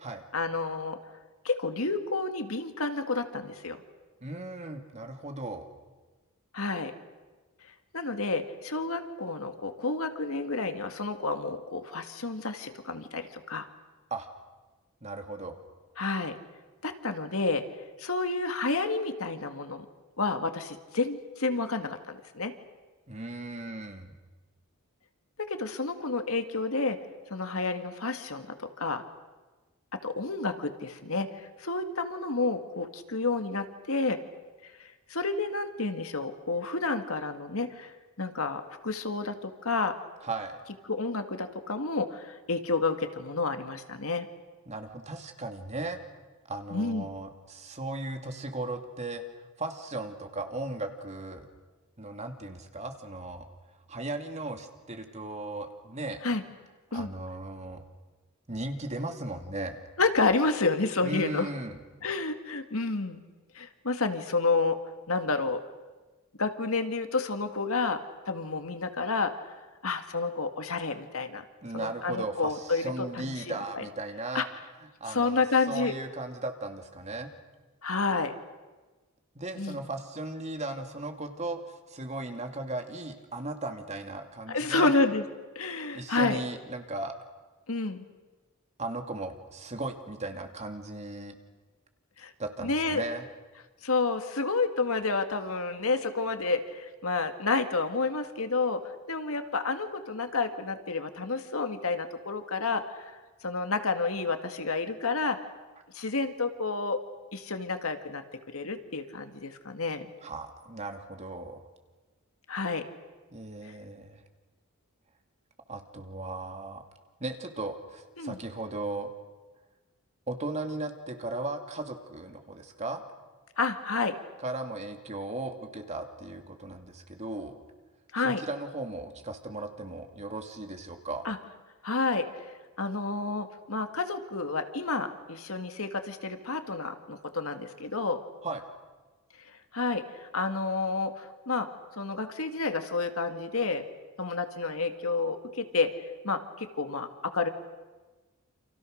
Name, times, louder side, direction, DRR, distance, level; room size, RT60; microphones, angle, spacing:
voice 1, 0.3-1.0 1.4-3.8 6.5-6.9 7.9-13.7 16.0-16.4 16.8-17.6 18.0-19.9 20.2-22.5 25.4-27.0 27.3-29.0 29.9-34.2 34.6-37.9 38.2-40.0 40.9-44.3 46.7-47.1 56.2-56.4 56.9-57.1 60.0-61.5 62.0-63.2 63.5-64.8 65.1-65.6 66.4-69.3 69.8-71.4 71.7-73.9 74.3-74.4 75.1-76.0 77.8-78.3 79.6-79.9 84.5-85.2 85.6-86.4 87.7-88.0 92.2-92.3 92.6-93.0 93.8-103.0 103.4-105.5 105.9-107.0 107.3-110.1 112.5-112.9 118.2-118.4 123.6-124.2 128.1-128.4 131.3-131.4 131.8-138.2 139.5-141.7 142.0-143.8 144.2-145.9 146.2-147.5, left 3 dB, 70° left, 7 dB, 2.0 m, -30 dB
voice 2, 4.2-5.6 14.1-14.3 15.0-15.6 23.1-24.1 40.2-40.6 44.7-46.0 46.5-49.2 49.6-51.5 52.0-53.5 53.9-56.2 56.9-57.8 58.5-59.8 61.0-61.8 71.6-74.4 75.0-75.4 75.7-77.3 79.3-84.9 85.9-87.1 88.8-91.4 92.4-93.2 110.2-111.7 113.3-114.2 115.7-116.8 117.2-119.1 120.3-123.0 124.4-127.6 128.2-131.3 138.4-138.6, right 2 dB, 30° right, 5 dB, 2.5 m, -37 dB
29.0 x 28.0 x 6.5 m, 1.2 s
head